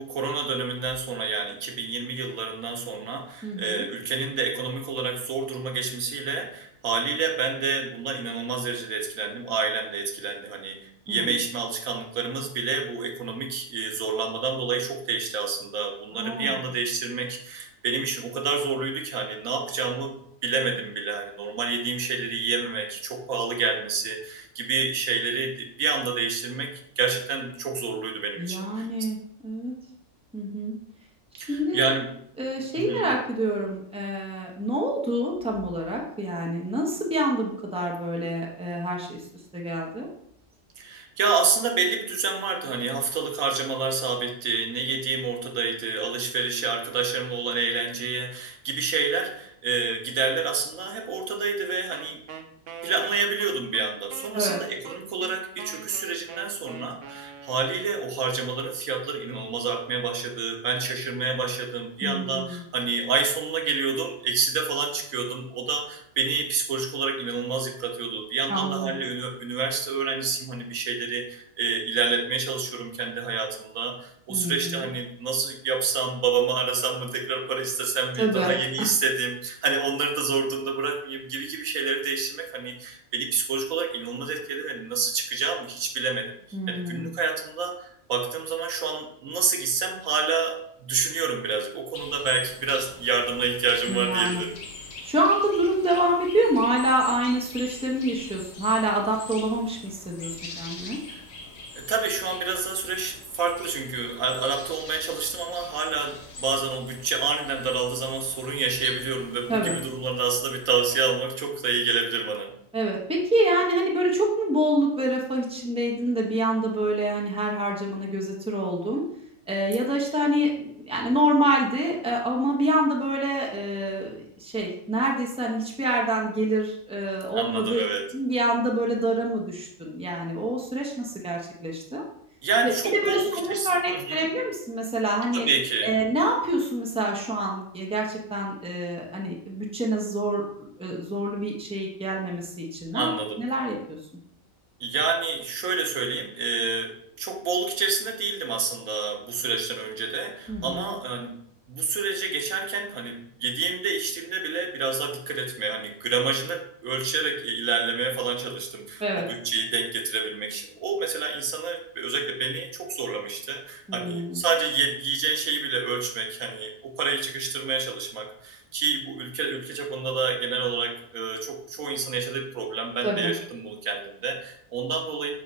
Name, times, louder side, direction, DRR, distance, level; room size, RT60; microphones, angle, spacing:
voice 1, 0.0-20.2 20.4-28.9 31.4-32.1 32.7-33.1 40.8-52.2 52.8-94.6 101.8-112.5 127.3-128.1 132.4-134.3 135.3-135.9 142.9-143.4 144.8-151.4 151.7-175.3, right 5 dB, 85° right, 4 dB, 1.3 m, -28 dB
voice 2, 3.4-3.8 11.1-11.3 16.1-16.6 28.4-29.2 29.4-29.7 30.3-30.7 31.3-31.9 32.4-39.2 39.5-40.1 54.3-54.6 62.0-62.6 68.5-68.9 74.3-74.9 78.2-78.5 86.5-87.1 93.9-94.4 95.0-101.0 109.5-109.8 112.7-119.0 119.5-127.8 128.1-132.0 132.6-135.5 135.8-143.1 143.4-144.0 150.5-151.0 159.0-159.3 163.9-164.4 173.0-173.3, right 1 dB, 5° right, -1 dB, 0.9 m, -26 dB
Wind instrument woodwind instrument, 51.9-58.0, right 7 dB, 70° right, 0.9 m, -42 dB
Birds in the forest, 91.9-111.2, left 3 dB, 75° left, 1.4 m, -42 dB
7.0 x 2.9 x 5.3 m, 0.70 s
omnidirectional pair, 1.4 m